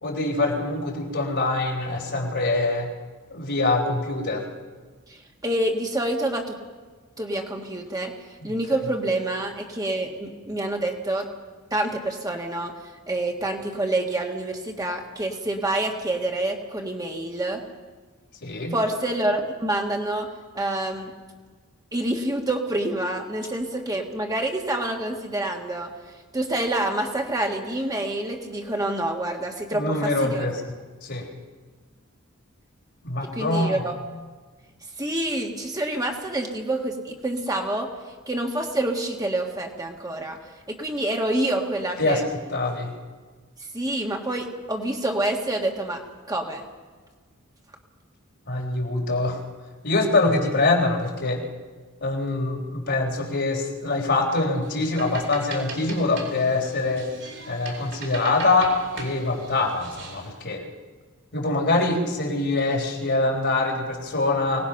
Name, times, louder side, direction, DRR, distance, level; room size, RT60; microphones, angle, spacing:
voice 1, 0.0-2.9 3.3-4.5 8.4-8.5 18.4-18.7 29.7-30.6 31.0-31.3 33.0-33.8 42.0-42.2 42.5-42.9 48.5-49.4 49.8-51.4 52.0-57.1 57.5-60.6 61.3-64.7, left 2 dB, 55° left, 0 dB, 4.0 m, -24 dB
voice 2, 5.1-6.6 7.2-8.1 8.4-11.3 11.7-17.6 18.7-20.3 20.6-21.1 21.9-25.9 26.3-30.5 33.3-34.0 35.0-37.9 38.3-40.4 40.7-42.2 43.7-46.0 46.3-46.6, right 1 dB, 20° right, 1 dB, 1.7 m, -27 dB
sound 1, 54.6-60.3, right 3 dB, 60° right, 4.8 m, -40 dB
24.5 x 18.5 x 5.9 m, 1.4 s
head